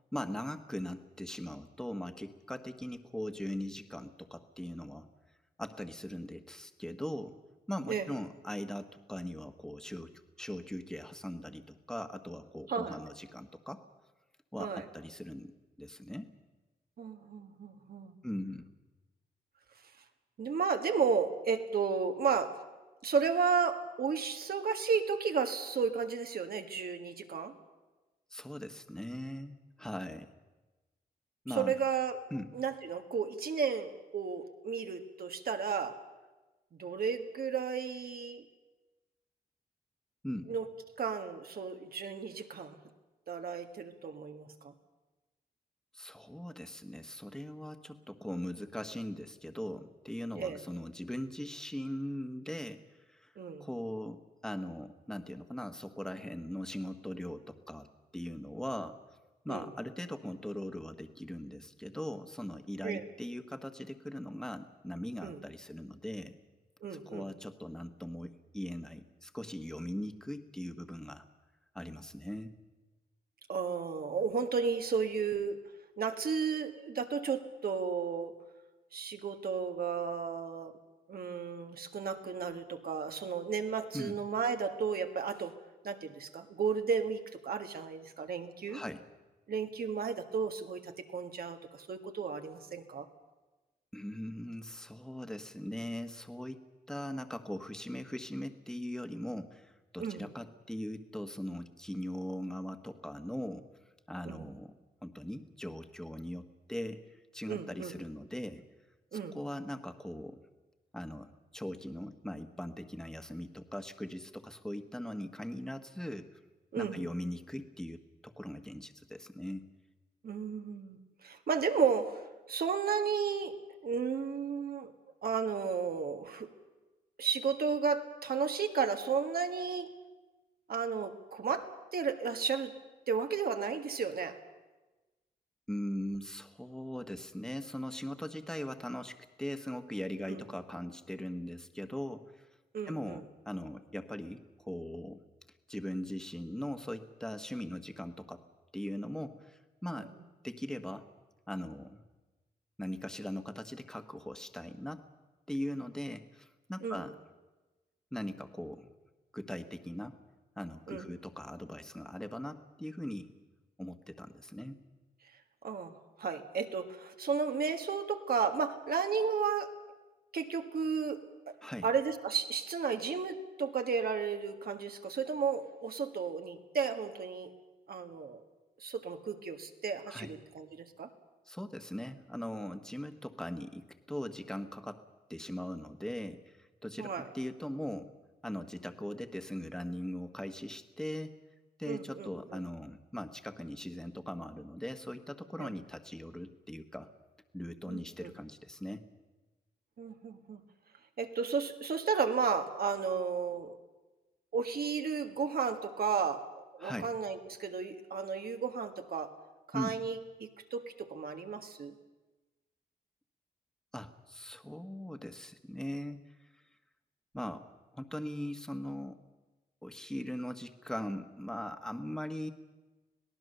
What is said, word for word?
まあ、長くなってしまうと、まあ、結果的にこうじゅうにじかんとかっていうのはあったりするんですけど、まあ、もちろええ。ん間とかにはこう小小休憩挟んだりとか、あとはこうご飯のは時間とかはあっはい。たりするんですね。ふんふんふんふん。うん。で、まあ、でも、えっと、まあ、それはお忙しい時がそういう感じですよね、じゅうにじかん？そうですね。はい。まあそれが、うん。なんていうの、こういちねんを見るとしたら、どれくらいうん。の期間、そうじゅうにじかん働いてると思いますか？そうですね。それはちょっとこう難しいんですけど、っていうのはそええ。の自分自身で、うん。こう、あの、なんていうのかな、そこら辺の仕事量とかっていうのは、まあ、あるうん。程度コントロールはできるんですけど、その依頼っていええ。う形で来るのが波があったうん。りするので、うんそこはちょっうん。と何とも言えない、少し読みにくいっていう部分がありますね。ああ、ほんとにそういう、夏だとちょっと仕事が、うーん、少なくなるとか、その年末のうん。前だとやっぱ、あと、何て言うんですか、ゴールデンウィークとかあるじゃないですか、連休？はい。連休前だとすごい立て込んじゃうとか、そういうことはありませんか？うーん、そうですね。そういったなんかこう節目節目っていうよりも、どちらかうん。っていうと、その企業側とかの、あの、うん。ほんとに状況によって違ったうんりするのうん。で、そこはうん。なんかこう、あの、長期の、ま、一般的な休みとか祝日とかそういったのに限らず、なんか読うん。みにくいっていうところが現実ですね。うーん。ま、でも、そんなに、うーん、あの、ふ仕事が楽しいからそんなに、あの、困ってるらっしゃるってわけではないですよね？うーん、そうですね。その仕事自体は楽しくて、すごくやりがいとかはうん。感じてるんですけど、うんうでも、ん。あの、やっぱりこう、自分自身のそういった趣味の時間とかっていうのも、まあ、できれば、あの、何かしらの形で確保したいなっていうので、なんうん。か、何かこう、具体的な、あの、工夫うん。とかアドバイスがあればなっていう風に思ってたんですね。ああ、はい。えっと、その瞑想とか、ま、ランニングは結局、ああはい。れですか、し室内ジムとかでやられる感じですか？それともお外に行って、ほんとにあの、外の空気を吸ってはい。走るって感じですか？そうですね。あの、ジムとかに行くと時間かかってしまうので、どちらかっていうはい。ともう、あの、自宅を出てすぐランニングを開始して、で、ちょっうんうんと、あうん。の、まあ、近くに自然とかもあるので、そういったところに立ち寄るっていうか、ルートにしてうんうん。る感じですね。ふんふんふん。えっと、そしそしたら、まあ、あの、お昼ご飯とか、わはい。かんないんですけど、ゆあの、夕ご飯とか買いうん。に行く時とかもあります？あ、そうですね。まあ、ほんとにその、お昼の時間、まあ、あんまり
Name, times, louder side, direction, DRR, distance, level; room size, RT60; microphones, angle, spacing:
voice 1, 0.1-5.1 5.6-7.3 7.7-13.8 14.5-16.3 18.2-18.7 28.3-30.3 31.4-31.7 32.3-32.5 40.2-40.5 45.9-52.8 53.1-53.3 53.6-59.0 59.4-66.4 66.9-71.2 71.7-72.5 83.9-84.1 88.7-89.0 93.9-96.6 96.9-103.7 104.1-108.6 109.1-110.4 110.9-116.4 116.8-119.6 135.7-142.5 142.9-145.2 145.7-148.4 148.7-150.1 150.4-151.1 151.5-152.0 152.8-155.0 155.5-157.1 158.1-158.9 159.3-160.2 160.6-163.3 163.8-164.7 171.6-171.9 180.1-180.3 181.5-185.0 185.3-188.1 188.4-191.3 191.8-197.1 197.5-199.1 206.8-207.1 209.7-210.0 213.9-216.5 217.3-217.7 217.9-219.2 219.8-222.5, left 1 dB, 5° left, 7 dB, 1.5 m, -40 dB
voice 2, 17.0-18.2 20.4-22.6 23.0-27.6 31.5-32.2 32.5-36.0 36.8-38.5 40.5-40.7 41.0-42.8 43.3-44.7 50.4-50.6 53.4-53.7 59.5-59.7 62.8-63.1 65.2-65.4 66.8-67.2 73.5-75.6 76.0-78.3 78.9-80.8 81.1-85.5 85.8-88.8 89.5-93.1 100.0-100.3 104.3-104.4 107.5-107.9 109.1-109.4 116.7-117.0 120.2-124.9 125.2-126.5 127.2-129.9 130.7-132.7 133.1-134.4 140.3-140.4 142.7-143.2 150.0-150.1 156.8-157.0 160.9-161.1 165.6-169.7 170.3-171.5 171.8-177.5 177.9-178.4 178.8-181.1 187.0-187.3 191.9-192.6 195.6-195.7 197.9-198.3 200.0-200.6 201.2-203.8 204.5-209.3 209.7-211.9, right 6 dB, 65° right, 6 dB, 1.7 m, -33 dB
26.0 x 18.0 x 6.8 m, 1.1 s
cardioid pair, 75°, 16 cm